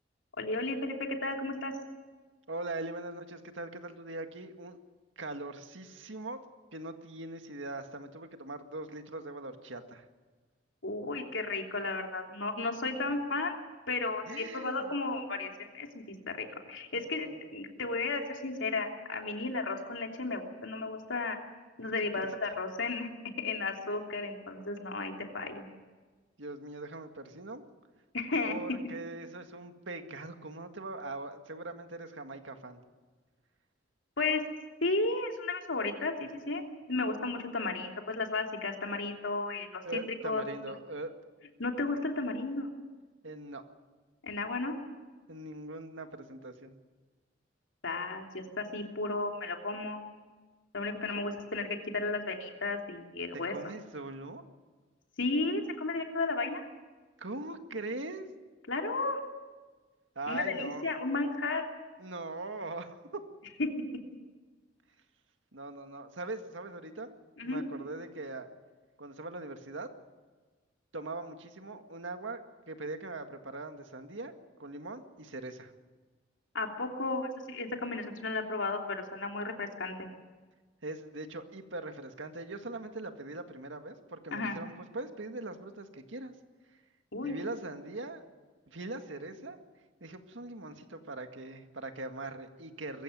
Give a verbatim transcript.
Oli, oli, Felipe, ¿qué tal? ¿Cómo estás? Hola Eli, buenas noches, ¿qué tal? ¿Qué tal tu día aquí? Un calorcísimo que no tienes idea, hasta me tuve que tomar dos litros de agua de horchata. Uy, qué rico, la verdad. No, no soy tan fan, pero sí he probado como variaciones y sí está rico. Es que te voy a ser sincera, a mí ni el arroz con leche me gusta, no me gusta los Qué derivados del triste. arroz en, en azúcar, entonces no, ahí te fallo. Dios mío, déjame persino, porque eso es un pecado. ¿Cómo no te va a... Seguramente eres Jamaica fan. Pues sí, es una de mis favoritas, sí, sí, sí. Me gusta mucho el tamarindo, pues las básicas, tamarindo, eh, los Eh, cítricos. tamarindo. eh, ¿No te gusta el tamarindo? eh, no, ¿En agua, no? en ninguna presentación. Estás, yo está así puro, me lo como. Lo único que no me gusta es tener que quitarle las venitas y el ¿Te hueso. comes solo? Sí, se come directo de la vaina. ¿Cómo crees? Claro, una Ay, no, delicia, un manjar. no, no, no, no. ¿Sabes? ¿Sabes ahorita? Me Ujú. acordé de que ah, cuando estaba en la universidad, tomaba muchísimo un agua que pedía que me la prepararan de sandía con limón y cereza. ¿A poco? Esa, sí- esa combinación sí no la he probado, pero suena muy refrescante. Es de hecho hiper refrescante. Yo solamente la pedí la primera vez porque me Ajá. dijeron, pues puedes pedir de las frutas que quieras. Y vi Uy, la sandía, vi la cereza y dije, pues un limoncito para que, para que amarre. Y qué rico.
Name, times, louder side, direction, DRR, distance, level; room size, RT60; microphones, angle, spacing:
voice 1, 0.4-1.7 10.8-13.5 13.9-21.4 21.8-23.1 23.4-25.7 28.1-28.6 34.2-34.4 34.8-36.6 36.9-40.4 41.6-42.7 44.2-44.8 47.8-50.0 50.7-53.5 55.2-56.6 58.7-59.2 60.3-61.7 63.6-63.7 67.4-67.6 76.5-80.1 84.3-84.6 87.1-87.4, left 3 dB, 80° left, 2 dB, 3.1 m, -33 dB
voice 2, 2.5-4.8 5.2-6.4 6.7-10.1 14.3-14.9 26.4-27.6 28.5-32.8 39.9-41.2 43.2-43.6 45.3-46.8 53.3-54.5 57.2-58.3 60.2-60.9 62.0-63.2 65.5-67.2 67.4-68.5 69.0-69.9 70.9-72.4 72.7-75.7 80.8-86.3 86.7-86.8 87.2-88.2 88.7-89.6 90.0-93.0, right 2 dB, 80° right, 6 dB, 1.9 m, -41 dB
22.5 x 15.5 x 9.4 m, 1.3 s
head